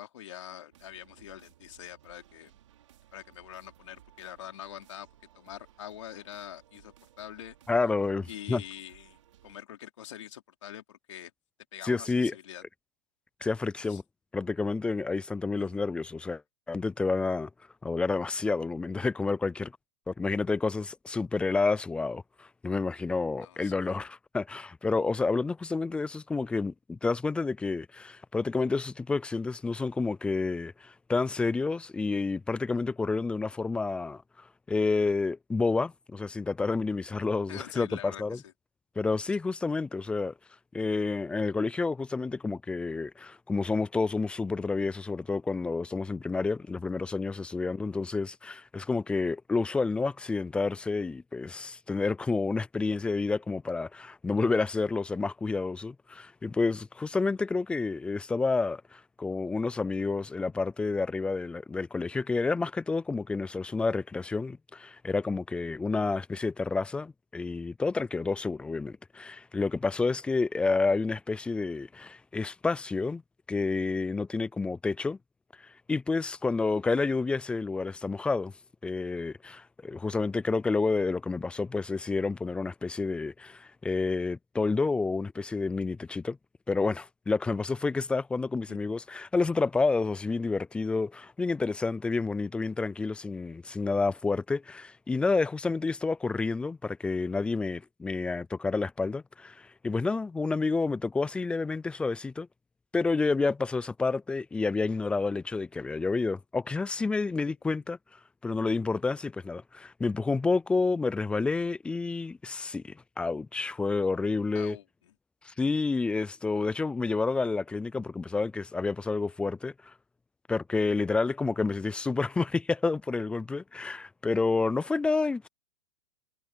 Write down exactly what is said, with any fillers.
trabajo ya habíamos ido al dentista ya para que para que me vuelvan a poner, porque la verdad no aguantaba, porque tomar agua era insoportable. Claro, güey. Y comer cualquier cosa era insoportable porque te pegaba sí, una sí, sensibilidad. Sea fricción. Prácticamente ahí están también los nervios, o sea, antes te van a, a doler demasiado al momento de comer cualquier cosa. Imagínate cosas súper heladas, wow, no me imagino No, el sí. dolor. Pero, o sea, hablando justamente de eso, es como que te das cuenta de que prácticamente esos tipos de accidentes no son como que tan serios y, y prácticamente ocurrieron de una forma eh, boba, o sea, sin tratar de minimizar los Sí, lo que la verdad que pasaron. sí. Pero sí, justamente, o sea, eh, en el colegio justamente como que como somos todos, somos súper traviesos, sobre todo cuando estamos en primaria, los primeros años estudiando, entonces es como que lo usual, ¿no? Accidentarse y pues tener como una experiencia de vida como para no volver a hacerlo, ser más cuidadoso. Y pues justamente creo que estaba con unos amigos en la parte de arriba del del colegio, que era más que todo como que nuestra zona de recreación, era como que una especie de terraza y todo tranquilo, todo seguro, obviamente. Lo que pasó es que eh, hay una especie de espacio que no tiene como techo y pues cuando cae la lluvia ese lugar está mojado. Eh, eh, justamente creo que luego de lo que me pasó pues decidieron poner una especie de eh, toldo o una especie de mini techito. Pero bueno, lo que me pasó fue que estaba jugando con mis amigos a las atrapadas, así bien divertido, bien interesante, bien bonito, bien tranquilo, sin, sin nada fuerte. Y nada, justamente yo estaba corriendo para que nadie me, me eh, tocara la espalda. Y pues nada, un amigo me tocó así levemente suavecito. Pero yo ya había pasado esa parte y había ignorado el hecho de que había llovido. O quizás sí me, me di cuenta, pero no le di importancia y pues nada. Me empujó un poco, me resbalé y sí, ouch, fue horrible. Au. Sí, esto, de hecho me llevaron a la clínica porque pensaban que había pasado algo fuerte, porque literal es como que me sentí súper mareado por el golpe, pero no fue nada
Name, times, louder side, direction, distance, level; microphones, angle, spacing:
voice 1, 0.0-2.5 3.1-5.1 5.3-7.6 8.3-11.3 11.7-12.6 13.9-14.0 15.6-15.8 23.4-24.0 37.5-38.5 47.5-47.6 88.7-88.8 107.2-107.4 114.5-115.1, left 11 dB, 80° left, 4.3 m, -45 dB
sound 1, 0.7-9.6, right 11 dB, 80° right, 3.9 m, -59 dB
voice 2, 7.7-8.6 11.8-12.3 13.4-14.0 14.3-16.4 16.7-17.5 17.8-19.7 20.1-34.2 34.7-38.4 39.0-40.3 40.7-73.2 73.5-75.2 75.9-78.5 78.8-86.4 86.7-102.5 102.9-108.0 108.4-114.8 115.4-119.9 120.5-125.5, left 3 dB, 5° left, 0.4 m, -29 dB
hypercardioid pair, 140°, 16 cm